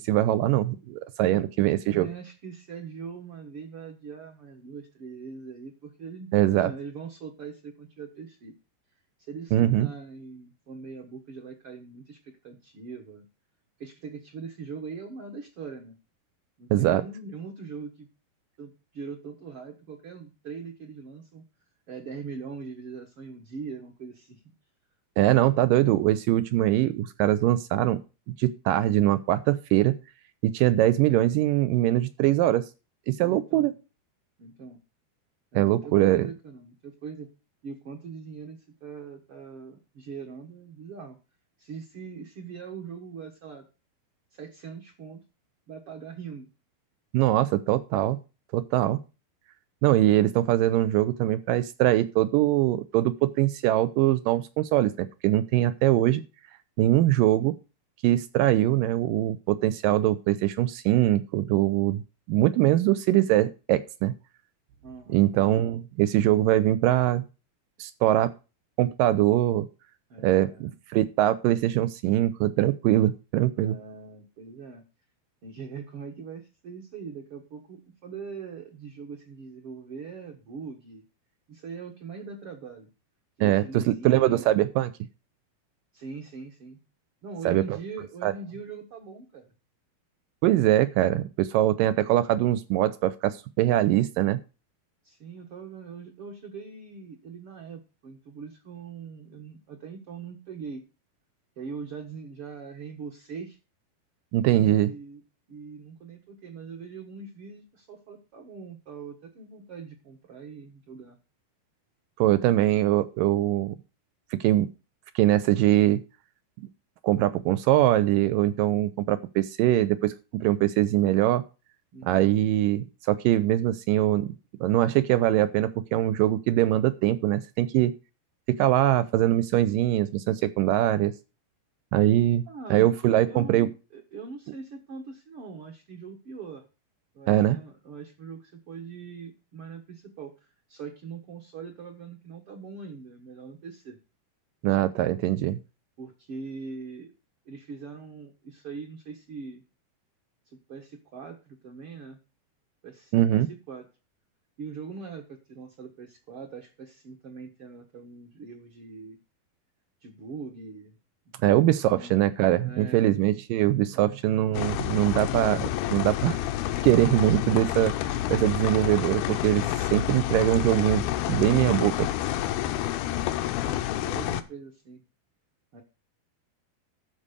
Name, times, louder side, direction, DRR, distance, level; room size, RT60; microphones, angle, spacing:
voice 1, 0.0-2.1 6.3-6.7 9.5-9.9 16.7-17.0 25.2-28.0 28.4-30.0 30.4-32.6 33.1-33.7 35.6-36.3 47.1-48.2 48.5-49.0 49.8-56.2 56.8-57.5 58.0-62.0 62.3-64.1 65.1-67.3 67.8-68.3 68.8-69.7 70.2-73.8 83.4-84.9 87.5-87.6 88.2-88.3 90.4-94.4 104.3-104.9 112.2-113.8 114.3-114.7 115.2-116.0 117.0-121.4 122.0-124.3 124.6-127.9 128.5-131.1 131.9-132.4 132.7-133.7 137.3-137.6 144.6-145.6 153.1-153.5 161.4-166.4 166.8-167.9 168.3-172.1, right 14 dB, 80° right, 13 dB, 2.0 m, -22 dB
voice 2, 1.3-6.3 6.6-8.5 9.3-13.2 13.8-15.9 16.6-18.1 18.6-21.4 21.9-24.4 33.1-33.7 34.4-34.8 35.5-37.3 37.6-41.2 41.6-43.7 44.3-45.2 45.7-46.5 64.8-65.3 70.1-70.7 73.6-74.8 75.4-81.0 81.5-82.9 83.4-84.6 85.9-86.8 87.2-89.5 95.0-100.8 101.6-103.6 104.4-105.2 105.5-111.2 121.9-122.3 132.5-133.0 133.3-136.6 137.1-144.0 146.0-147.1 147.4-149.6 150.7-152.2 152.8-153.8 154.6-159.2 160.0-161.0 161.4-162.2 162.6-163.2 163.7-164.2 172.9-175.0 175.7-175.8, right 5 dB, 55° right, 2 dB, 1.6 m, -41 dB
sound 1, 164.5-174.4, left 12 dB, 80° left, 2.5 m, -29 dB
13.0 x 4.8 x 6.7 m, 0.31 s
omnidirectional pair, 4.4 m